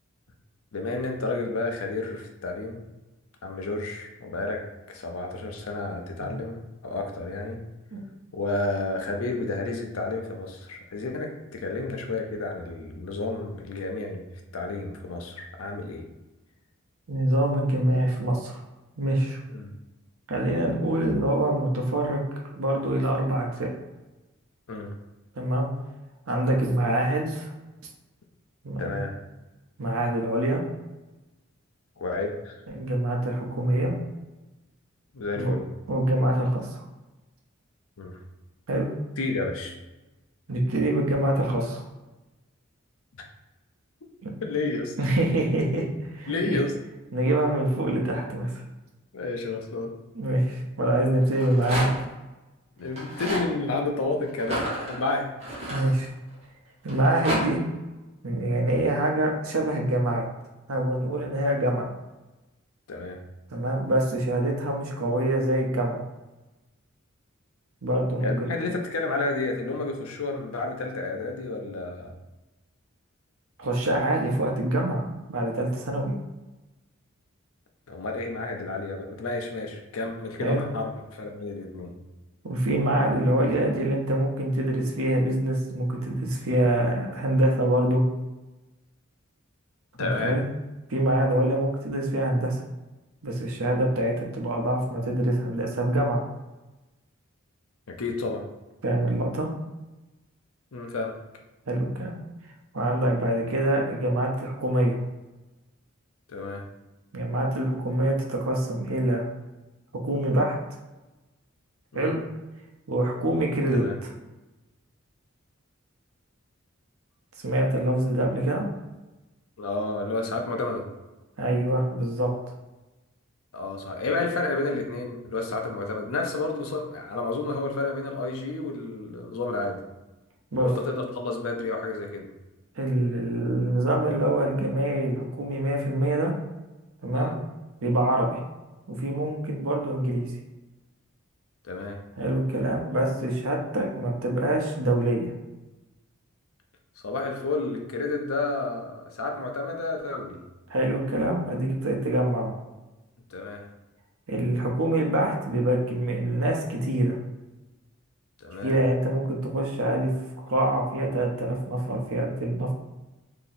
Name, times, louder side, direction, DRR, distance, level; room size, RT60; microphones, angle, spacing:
voice 1, 0.7-2.8 3.4-7.6 8.3-14.2 14.5-16.1 19.5-19.7 24.7-24.9 28.8-29.1 32.0-32.6 35.1-35.6 38.0-38.2 39.2-39.8 44.4-44.9 46.3-46.7 49.1-49.9 52.8-55.6 62.9-63.2 68.2-72.2 77.9-82.0 89.9-90.4 97.9-98.5 100.7-101.2 106.3-106.6 111.9-112.2 113.7-113.9 119.6-120.9 123.5-129.8 130.6-132.3 137.1-137.4 141.7-142.0 147.0-150.4 153.3-153.7 158.4-158.8, left 3 dB, 80° left, 3 dB, 0.6 m, -31 dB
voice 2, 17.1-18.6 19.0-19.4 20.3-22.2 22.6-23.7 25.3-25.7 26.3-27.5 28.6-29.0 29.8-30.6 32.7-33.9 35.4-35.5 35.9-36.8 38.7-38.9 40.5-41.8 44.2-44.3 45.0-46.6 47.1-48.5 50.1-51.9 55.7-56.1 56.8-57.6 58.2-60.2 60.7-61.9 63.5-66.0 67.8-68.5 73.6-76.1 80.4-80.6 82.4-88.0 90.0-90.4 90.9-92.6 93.2-96.2 98.8-99.5 101.7-102.1 102.7-105.0 107.1-109.3 110.0-110.6 111.9-112.2 112.9-113.8 117.4-118.7 121.4-122.3 130.5-130.7 132.8-136.3 137.0-137.3 137.8-138.4 138.9-140.3 142.2-145.3 150.7-152.5 154.3-157.2 158.6-160.1 160.5-162.7, right 1 dB, 85° right, 1 dB, 0.8 m, -25 dB
Rattle, 51.2-52.1 52.9-53.5 54.4-56.3 56.9-57.4, equal, 30° right, 1.1 m, -30 dB
2.9 x 2.8 x 4.1 m, 1.1 s
head